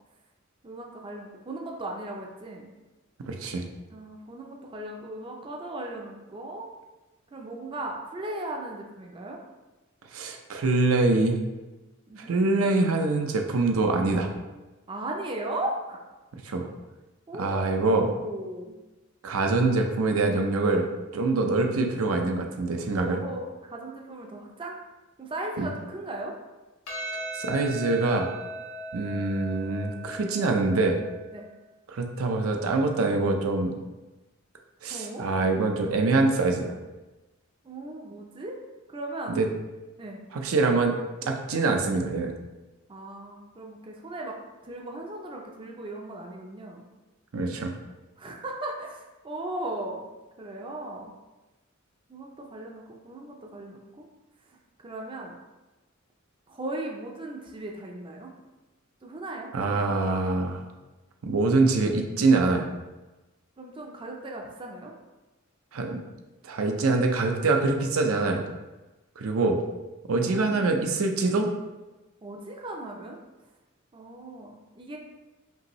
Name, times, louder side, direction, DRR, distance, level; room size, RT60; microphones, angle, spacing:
voice 1, 0.6-2.7 3.9-6.7 7.3-9.4 12.1-12.7 14.9-16.0 17.3-18.8 23.0-24.8 25.2-26.3 31.3-31.5 34.9-35.3 37.6-38.6 38.9-39.4 40.0-40.2 42.9-44.4 44.6-46.8 48.2-50.1 50.4-51.1 52.1-54.0 54.5-55.3 56.5-58.3 59.0-60.0 63.6-64.9 70.3-70.8 72.2-73.2 73.9-75.0, right 1 dB, 25° right, 0 dB, 0.5 m, -37 dB
voice 2, 3.2-3.6 10.1-11.4 12.2-14.3 16.4-16.7 17.4-18.1 19.2-20.8 21.1-23.2 25.6-25.7 27.3-28.3 28.9-31.0 31.9-33.7 34.8-36.7 39.3-39.5 40.3-42.3 47.3-47.7 59.5-60.6 61.2-62.7 65.7-66.0 66.4-68.4 69.2-69.6 70.1-71.5, right 3 dB, 80° right, 3 dB, 0.5 m, -24 dB
Percussion, 26.9-31.5, right 1 dB, 85° left, 0.9 m, -38 dB
5.3 x 2.6 x 3.0 m, 1.1 s
head